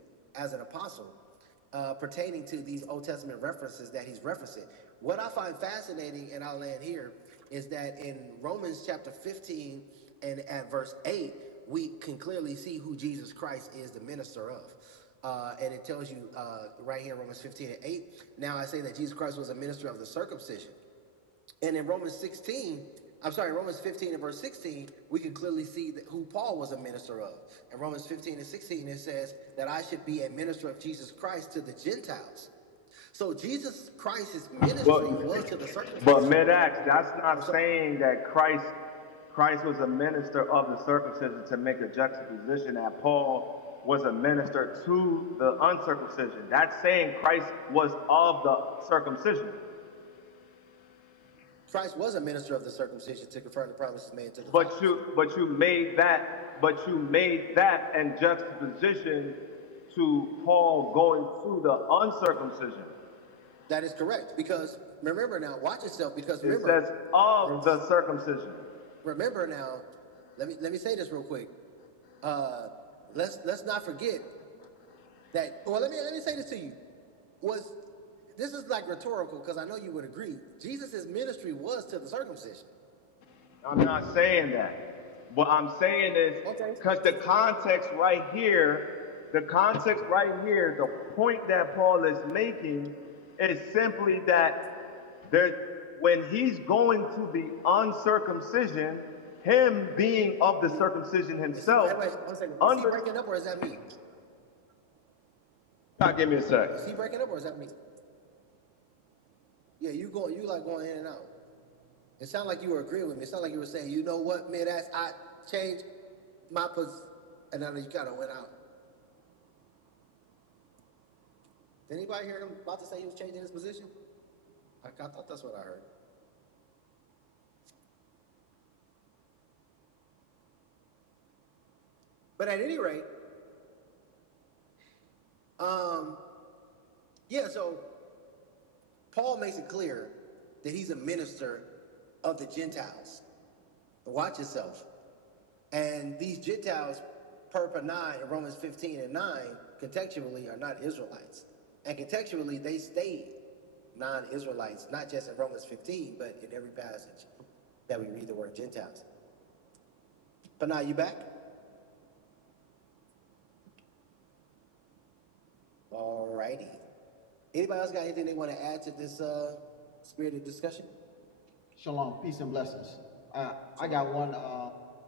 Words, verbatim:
as an apostle uh, pertaining to these Old Testament references that he's referencing. What I find fascinating, and I'll land here, is that in Romans chapter fifteen and at verse eight, we can clearly see who Jesus Christ is the minister of. Uh, and it tells you uh, right here in Romans fifteen and eight, now I say that Jesus Christ was a minister of the circumcision. And in Romans sixteen, I'm sorry, Romans fifteen and verse sixteen, we can clearly see that who Paul was a minister of. In Romans fifteen and sixteen, it says that I should be a minister of Jesus Christ to the Gentiles. So Jesus Christ's ministry but, was to the circumcision. But mid-acts, that's not saying that Christ Christ was a minister of the circumcision to make a juxtaposition that Paul was a minister to the uncircumcision. That's saying Christ was of the circumcision. Christ was a minister of the circumcision to confirm the promises made to the But fathers. you but you made that but you made that in juxtaposition to Paul going to the uncircumcision. That is correct, because remember now, watch yourself, because remember it says of the circumcision. Remember now, let me let me say this real quick. Uh, let's let's not forget that. Well, let me let me say this to you. Was this is like rhetorical, because I know you would agree. Jesus' ministry was to the circumcision. I'm not saying that. What I'm saying is because okay. the context right here, the context right here, the point that Paul is making is simply that there, when he's going to the uncircumcision, him being of the circumcision himself. Wait, wait, one second. Is under, he breaking up, or is that me? Nah, give me a sec. Is he breaking up, or is that me? Yeah, you go, you like going in and out. It sounded like you were agreeing with me. It sounded like you were saying, you know what, mid-ass, I changed my position, and then you kind of went out. Did anybody hear him about to say he was changing his position? I, I thought that's what I heard. But at any rate, um, yeah, so Paul makes it clear that he's a minister of the Gentiles. Watch yourself. And these Gentiles, per nine in Romans fifteen and nine, contextually are not Israelites. And contextually, they stayed non-Israelites, not just in Romans fifteen, but in every passage that we read the word Gentiles. But now you back? All righty. Anybody else got anything they want to add to this uh, spirited discussion? Shalom, peace and blessings. Uh, I got one. Uh,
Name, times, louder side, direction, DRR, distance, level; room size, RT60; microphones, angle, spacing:
voice 1, 0.3-1.1 1.7-4.7 5.0-7.1 7.5-9.0 9.2-9.8 10.2-11.3 11.7-14.7 15.2-18.0 18.4-20.7 21.6-22.8 23.2-27.4 27.7-29.3 29.6-32.5 32.9-36.4 37.4-37.6 51.7-54.7 63.7-66.8 67.4-67.8 69.0-69.8 70.4-71.5 72.2-72.7 73.1-74.2 75.3-76.7 77.4-77.6 78.4-82.6 86.4-86.8 100.7-100.8 101.5-103.8 106.9-107.7 109.8-111.3 112.2-115.1 115.5-115.8 116.5-116.9 117.5-118.5 121.9-123.9 125.0-125.8 132.4-133.0 135.6-136.2 137.3-137.8 139.1-140.1 140.6-141.6 142.2-143.2 144.1-144.8 145.7-147.0 147.5-151.3 151.8-153.2 154.0-157.0 157.9-158.9 160.6-161.1 165.9-166.7 167.5-169.6 170.2-170.9 173.8-174.0, right 8 dB, 70° right, 11 dB, 0.9 m, -35 dB
voice 2, 34.6-35.4 36.0-38.6 39.3-43.4 43.8-47.4 47.7-48.6 48.9-49.5 54.5-56.2 56.6-59.3 60.0-62.9 66.4-66.8 67.1-68.6 83.6-84.8 85.3-86.3 86.8-88.8 89.3-90.9 91.2-92.9 93.4-94.5 95.3-95.5 96.0-99.0 99.4-101.9 102.6-102.9 106.0-106.7, left 7 dB, 75° left, 9 dB, 1.1 m, -25 dB
voice 3, 171.8-173.0 173.3-174.7, left 5 dB, 55° left, 6 dB, 1.0 m, -34 dB
24.5 x 13.5 x 3.7 m, 2.5 s
omnidirectional pair, 1.3 m